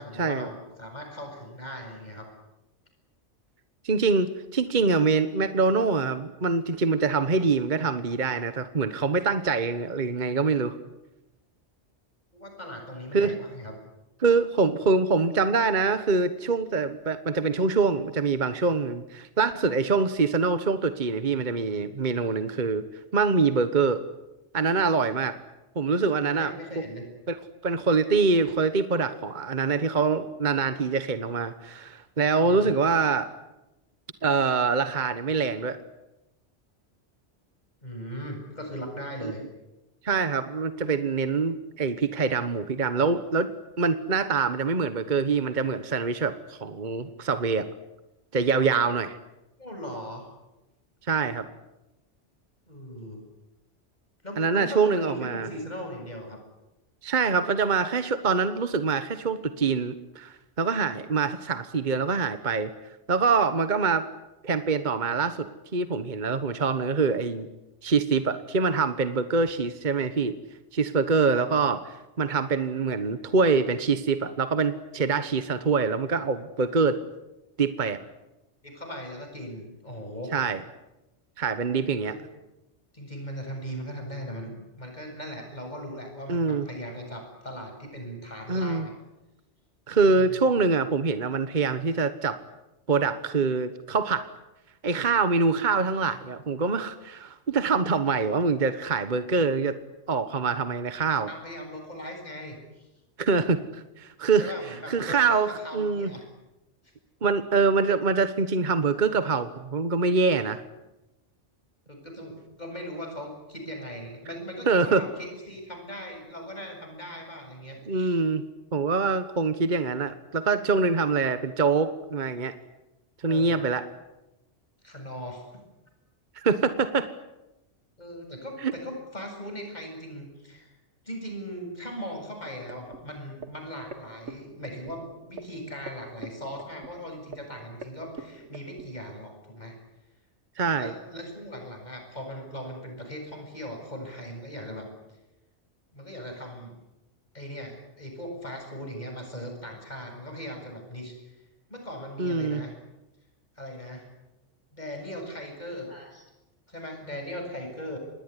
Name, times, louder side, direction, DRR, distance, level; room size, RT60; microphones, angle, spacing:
voice 1, 0.0-2.3 12.3-13.7 26.2-27.0 32.4-32.7 37.8-39.4 49.6-50.3 52.7-53.2 54.2-56.4 71.2-71.5 78.6-80.3 82.0-82.2 82.9-88.9 89.9-90.4 101.3-102.9 104.4-106.2 111.9-118.2 123.2-123.6 124.8-125.5 128.0-130.7 131.0-139.8 140.7-144.9 145.9-146.7 147.3-151.3 151.7-152.7 153.6-154.1 154.7-156.3 156.7-158.0, equal, 35° left, 2 dB, 7.9 m, -39 dB
voice 2, 3.8-10.8 13.1-13.4 14.2-22.8 23.1-24.0 24.5-25.3 25.7-26.8 27.3-27.4 27.6-33.3 34.2-35.8 39.2-39.3 40.0-43.5 43.8-47.7 48.3-49.2 51.1-51.5 54.4-55.5 57.0-62.7 63.1-64.0 64.4-67.5 67.8-70.4 70.7-77.0 77.6-78.0 80.3-80.6 81.4-82.1 86.3-86.7 88.5-88.9 89.9-92.4 92.9-94.3 94.8-99.8 100.1-101.3 103.2-106.1 107.2-110.6 114.7-115.0 117.9-118.4 118.7-122.5 123.2-123.8 126.4-127.1 128.6-128.7 140.6-140.9 152.2-152.6, right 4 dB, 40° right, 11 dB, 1.3 m, -25 dB
sound 1, 132.4-138.9, right 3 dB, 80° right, 2.3 m, -46 dB
27.0 x 20.0 x 9.9 m, 0.98 s
omnidirectional pair, 1.2 m